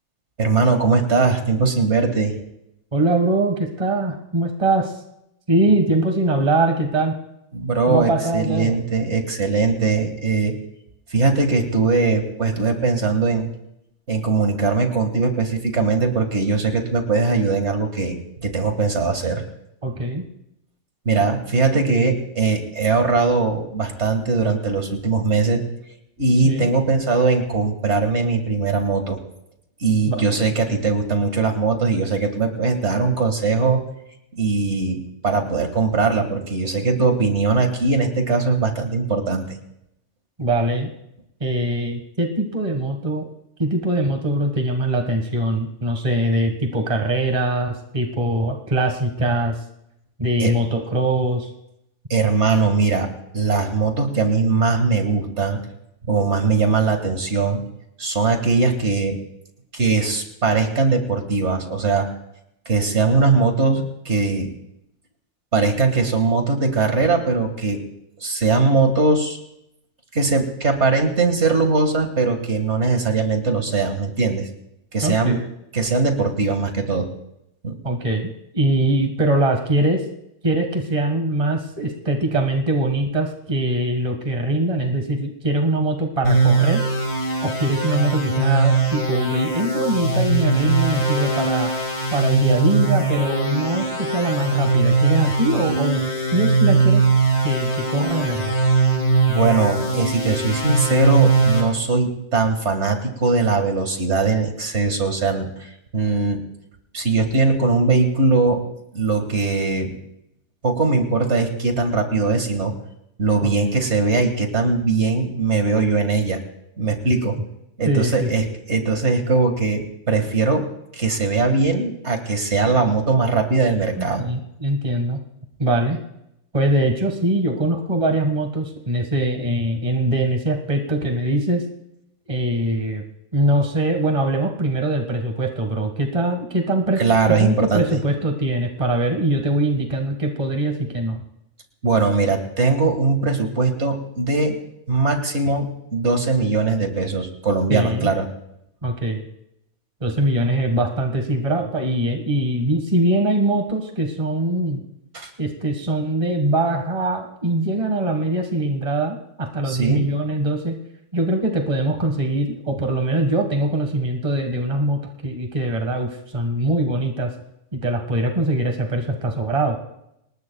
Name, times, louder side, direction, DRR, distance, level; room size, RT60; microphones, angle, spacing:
voice 1, 0.4-2.4 7.5-10.5 11.1-13.5 14.1-19.4 21.1-25.6 26.2-29.2 29.8-33.8 34.3-39.4 50.4-50.6 52.1-53.1 53.3-55.6 56.1-57.6 58.0-59.2 59.7-62.1 62.7-64.5 65.5-67.8 68.2-69.4 70.1-74.5 74.9-75.4 75.7-77.1 77.6-77.8 99.3-106.4 106.9-108.6 108.9-110.0 110.6-112.7 113.2-116.4 116.8-117.3 117.8-120.7 120.9-124.3 137.0-137.9 141.8-144.6 144.9-148.3 155.1-155.3 159.7-160.1, right 4 dB, 55° right, 5 dB, 2.2 m, -20 dB
voice 2, 2.9-4.9 5.5-7.1 7.9-8.8 19.8-20.2 26.4-26.7 30.1-30.2 40.4-40.9 41.4-43.3 43.6-49.6 50.2-51.5 75.0-75.5 77.8-80.0 80.4-86.8 87.4-91.7 92.1-97.0 97.4-98.5 113.4-113.5 117.8-118.3 124.0-125.2 125.6-126.0 126.5-131.6 132.3-133.0 133.3-137.0 137.4-141.2 147.7-148.1 148.8-149.2 150.0-154.8 155.4-160.8 161.1-167.3 167.7-169.8, right 1 dB, 25° right, 4 dB, 1.6 m, -22 dB
sound 1, 86.2-101.6, right 4 dB, 50° left, 6.0 m, -20 dB
27.0 x 19.5 x 2.3 m, 0.81 s
omnidirectional pair, 1.4 m